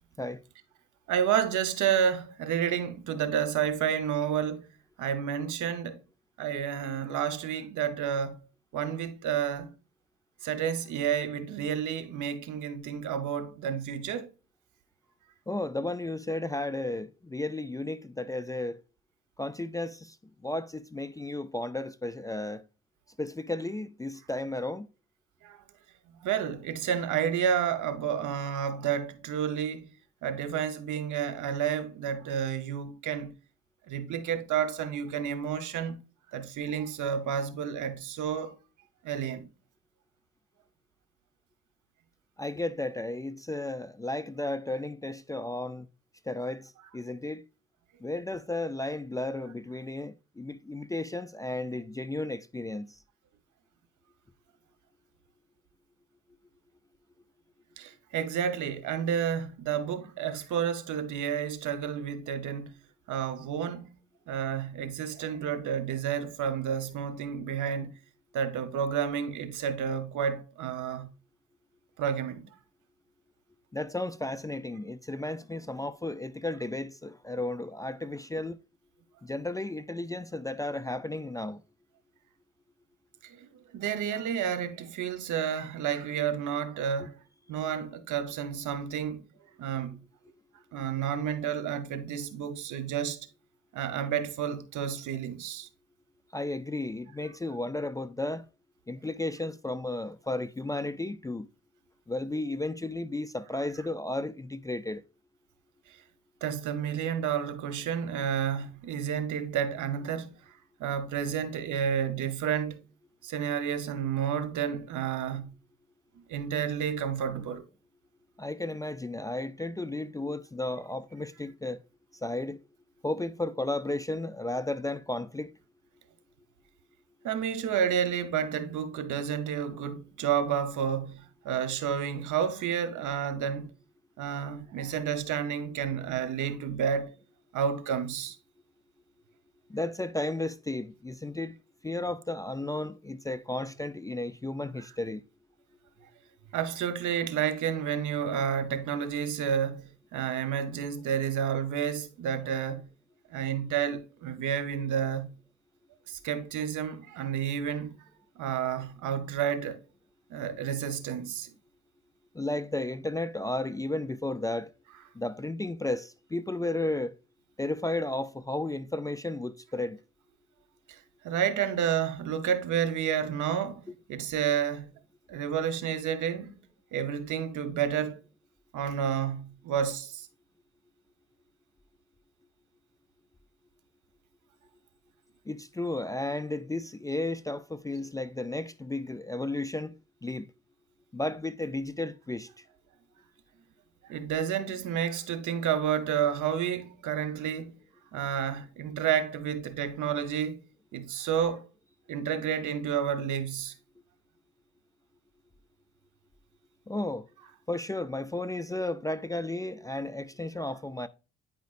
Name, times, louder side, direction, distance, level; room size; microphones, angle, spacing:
voice 1, 1.1-4.6 5.0-6.0 6.4-8.4 8.7-9.7 10.4-14.3 25.4-25.6 26.2-29.9 30.2-33.3 33.9-36.0 36.3-38.6 39.0-39.5 57.8-62.7 63.1-63.9 64.3-67.9 68.3-71.1 72.0-72.5 83.2-87.2 87.5-89.2 89.6-90.0 90.7-93.2 93.7-95.7 106.4-110.3 110.8-112.8 113.2-115.5 116.3-117.6 127.2-133.7 134.2-137.1 137.5-138.4 146.5-149.8 150.1-152.9 153.3-155.3 156.1-157.9 158.4-159.8 160.3-161.5 170.9-171.0 171.2-173.8 174.1-174.9 175.3-176.6 176.9-178.2 178.7-180.3 194.1-197.7 198.1-200.6 200.9-201.7 202.1-203.7, right 8 dB, 80° right, 1.0 m, -30 dB
voice 2, 15.5-18.8 19.4-20.2 20.4-22.6 23.2-24.9 42.4-45.9 46.3-47.4 48.0-53.0 73.7-78.5 79.2-81.6 96.3-98.4 98.9-101.5 102.1-105.0 118.4-121.8 122.2-122.6 123.0-125.5 139.7-141.6 141.8-145.2 162.3-164.7 165.1-167.2 167.6-170.0 173.9-174.0 185.5-190.0 190.2-190.5 191.1-192.6 206.9-207.3 207.7-211.1, left 2 dB, 10° left, 0.3 m, -33 dB
9.2 x 5.1 x 2.4 m
cardioid pair, 90°, 30 cm